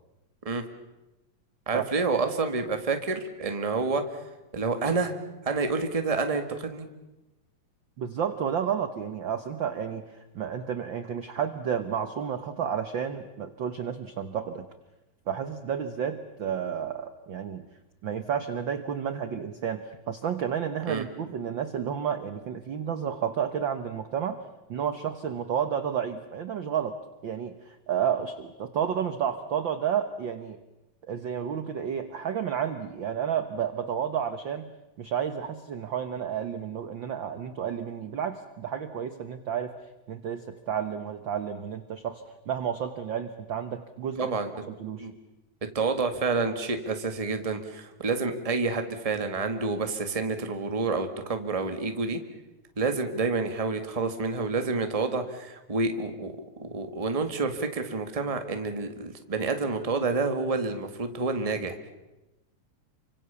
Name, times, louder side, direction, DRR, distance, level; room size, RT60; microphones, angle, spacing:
voice 1, 1.7-4.0 4.5-5.2 5.4-6.9 20.9-21.0 44.2-44.5 45.0-45.1 45.7-52.2 52.8-61.9, right 4 dB, 15° right, 7 dB, 1.5 m, -28 dB
voice 2, 8.0-14.7 15.3-17.6 18.0-24.4 24.7-27.0 27.2-30.6 31.1-34.7 35.0-39.7 40.1-44.3 44.7-45.1, right 8 dB, 55° right, 10 dB, 1.4 m, -31 dB
29.0 x 25.0 x 7.1 m, 0.99 s
omnidirectional pair, 3.4 m